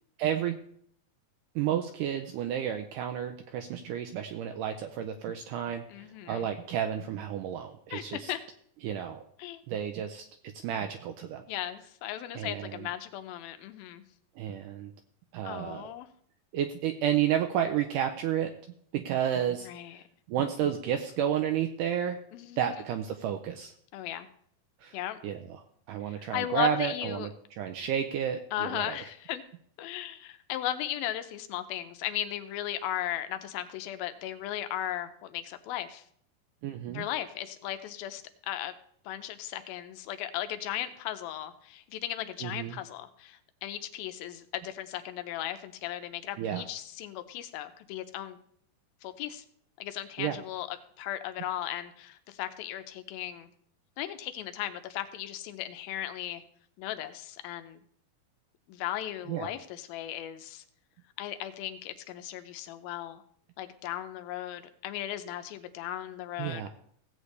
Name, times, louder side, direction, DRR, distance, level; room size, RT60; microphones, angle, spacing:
voice 1, 0.2-0.6 1.6-8.3 8.8-9.2 9.7-11.4 12.3-12.9 14.4-14.9 15.3-15.9 16.5-18.5 18.9-19.7 19.9-20.0 20.3-22.2 22.6-23.7 24.8-25.0 25.2-27.3 27.6-29.0 36.6-37.0 42.4-42.8 46.4-46.6 50.2-50.4 59.3-59.5 66.4-66.7, right 9 dB, 85° right, 7 dB, 1.9 m, -31 dB
voice 2, 5.9-6.5 7.9-8.4 9.4-9.6 11.5-14.0 15.4-16.1 19.6-20.0 22.3-22.6 23.9-24.3 24.9-25.2 26.1-27.3 28.5-29.4 29.8-36.0 36.9-38.7 39.1-48.4 49.0-49.4 49.8-53.5 54.0-56.4 56.8-57.8 58.7-60.6 61.2-63.2 63.6-66.7, left 12 dB, 85° left, 9 dB, 2.5 m, -36 dB
16.5 x 8.1 x 3.2 m, 0.64 s
omnidirectional pair, 4.2 m